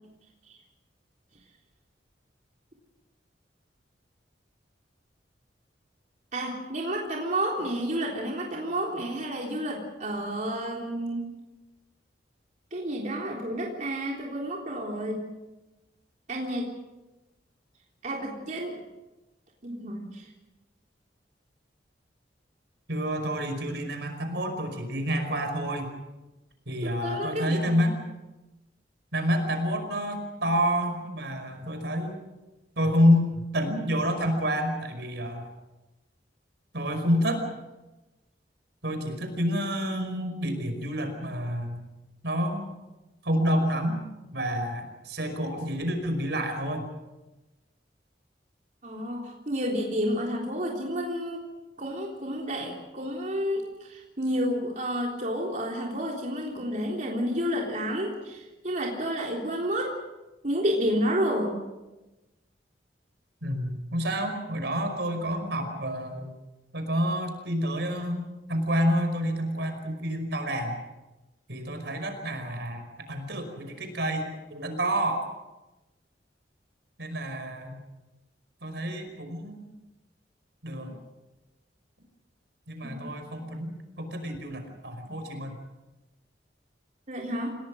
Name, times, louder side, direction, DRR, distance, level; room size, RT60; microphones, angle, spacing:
voice 1, 6.3-11.2 12.7-15.2 16.3-16.7 18.0-18.8 19.6-20.3 26.8-28.0 48.8-51.4 51.8-59.9 60.4-61.5 82.8-83.1 87.1-87.5, equal, 45° right, -2 dB, 3.6 m, -30 dB
voice 2, 22.9-25.9 26.7-28.0 29.1-32.2 32.8-35.5 36.7-37.4 38.8-41.8 42.2-42.7 43.2-44.0 44.3-46.9 63.4-66.3 66.7-70.8 71.5-75.2 77.0-77.8 78.6-79.6 80.6-81.0 82.7-85.6, equal, 70° right, 6 dB, 5.3 m, -28 dB
28.0 x 19.0 x 6.4 m, 1.1 s
head